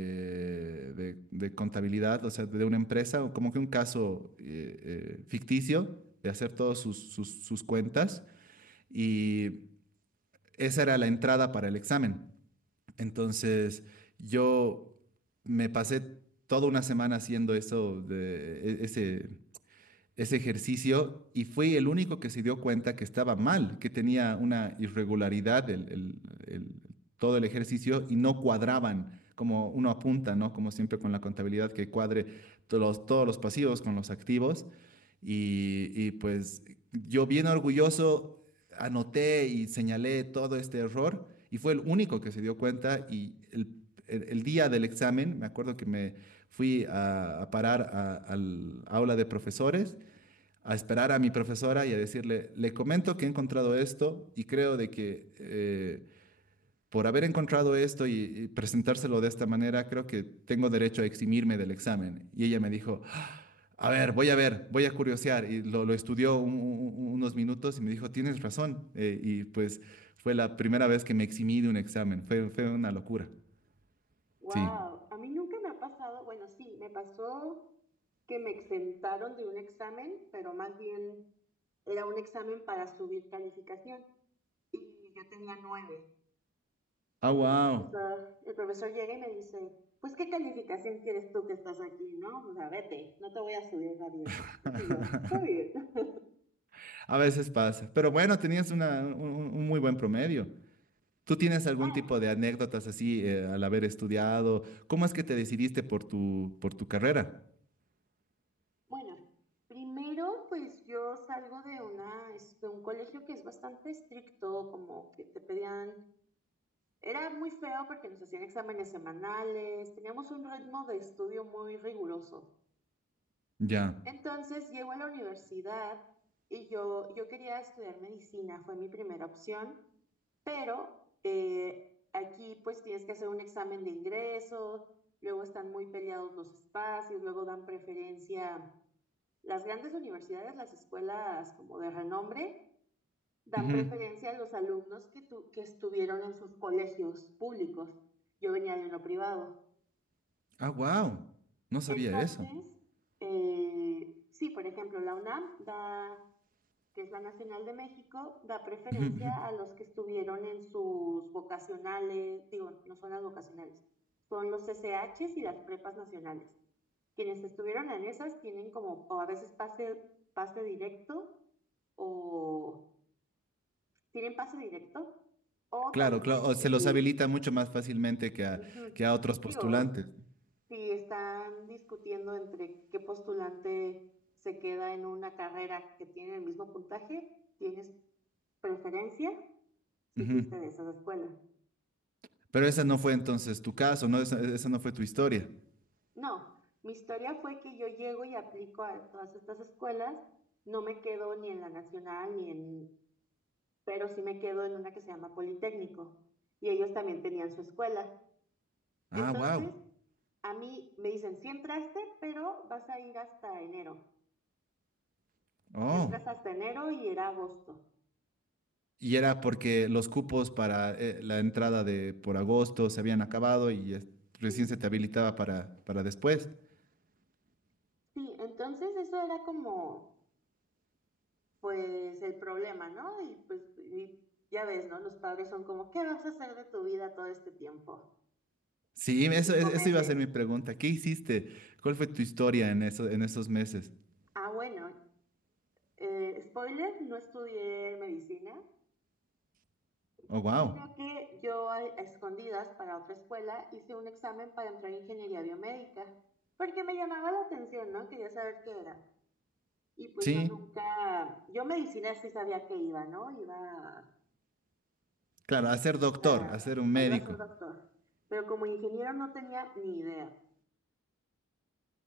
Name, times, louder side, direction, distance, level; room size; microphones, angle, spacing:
voice 1, 0.0-5.9 6.2-8.2 8.9-9.6 10.6-12.2 13.0-13.8 14.2-14.8 15.5-16.0 16.5-19.3 20.2-26.2 26.5-26.7 27.2-29.0 29.4-34.6 35.2-36.5 36.9-38.3 38.7-41.2 41.5-43.7 44.1-46.1 46.6-49.9 50.6-56.0 56.9-63.5 63.8-73.3 74.5-74.7 87.2-87.8 94.3-95.1 96.7-100.5 101.3-107.3 123.6-123.9 143.6-143.8 150.6-151.2 151.7-152.3 158.9-159.3 175.9-178.6 179.0-179.9 190.2-190.4 192.5-195.5 209.1-209.6 215.7-216.1 219.0-224.0 224.4-226.4 239.0-243.9 250.3-250.7 260.2-260.5 265.5-267.2, right 2 dB, 40° right, 0.9 m, -30 dB
voice 2, 74.4-77.6 78.3-81.2 81.9-84.0 84.7-86.0 87.3-89.7 90.0-94.3 94.8-95.0 95.3-96.2 101.8-102.2 108.9-109.2 109.7-115.0 115.5-116.0 117.0-122.4 124.0-126.0 126.5-129.8 130.5-130.9 131.2-131.8 132.1-134.8 135.2-138.7 139.4-142.5 143.5-147.9 148.4-149.5 151.9-152.6 153.2-154.1 154.4-156.2 157.0-163.7 164.3-166.4 167.2-170.0 170.4-171.3 172.0-172.8 174.1-175.1 175.7-177.0 178.6-179.0 179.5-179.9 180.7-184.0 184.4-187.3 187.6-187.9 188.6-189.4 190.2-191.4 196.2-196.5 196.8-200.2 200.7-202.9 203.9-206.1 206.6-208.1 209.2-209.7 210.4-214.0 215.9-217.8 224.5-224.7 228.2-230.0 231.6-234.1 234.5-238.0 239.4-240.1 244.3-245.0 246.0-248.6 250.6-256.1 256.6-259.0 260.0-264.1 266.2-266.6 266.9-267.8 268.3-270.3, right 1 dB, 15° right, 2.3 m, -39 dB
26.5 x 15.5 x 6.5 m
head